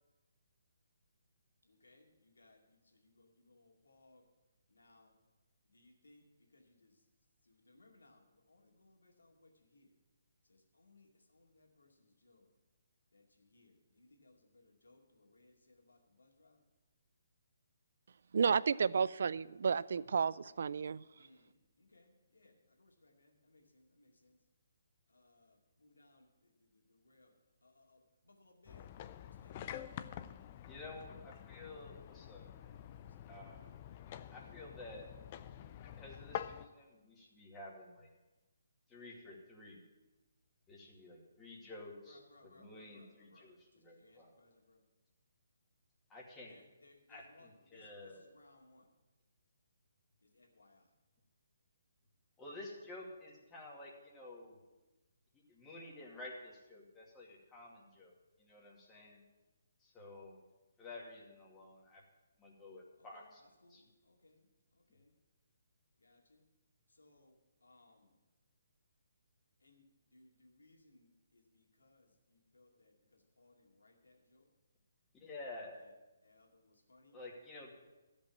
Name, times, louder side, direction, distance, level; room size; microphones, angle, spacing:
voice 1, 1.6-4.2 4.7-5.1 5.6-6.2 6.5-7.0 7.4-9.9 10.5-12.5 13.1-16.6 21.2-24.4 25.1-27.3 27.6-28.9 29.4-29.8 33.1-33.2 42.1-44.8 46.5-48.9 50.2-50.9 63.0-63.3 63.6-64.5 64.7-65.1 66.0-66.5 66.9-67.3 67.6-68.1 69.6-69.8 70.1-74.5 76.2-77.2, left 2 dB, 90° left, 2.3 m, -66 dB
voice 2, 18.3-21.3, right 6 dB, 60° right, 0.3 m, -32 dB
sound 1, 28.7-36.7, left 10 dB, 35° left, 0.4 m, -48 dB
voice 3, 30.6-32.8 33.3-33.7 34.3-35.1 35.9-38.1 38.9-39.8 40.7-44.3 46.1-46.6 47.1-48.4 52.4-54.6 55.5-59.2 59.8-60.4 60.8-62.0 62.4-63.4 63.7-63.8 75.1-75.8 77.1-77.7, left 2 dB, 10° left, 2.4 m, -51 dB
12.5 x 5.3 x 9.1 m
hypercardioid pair, 150°, 0 cm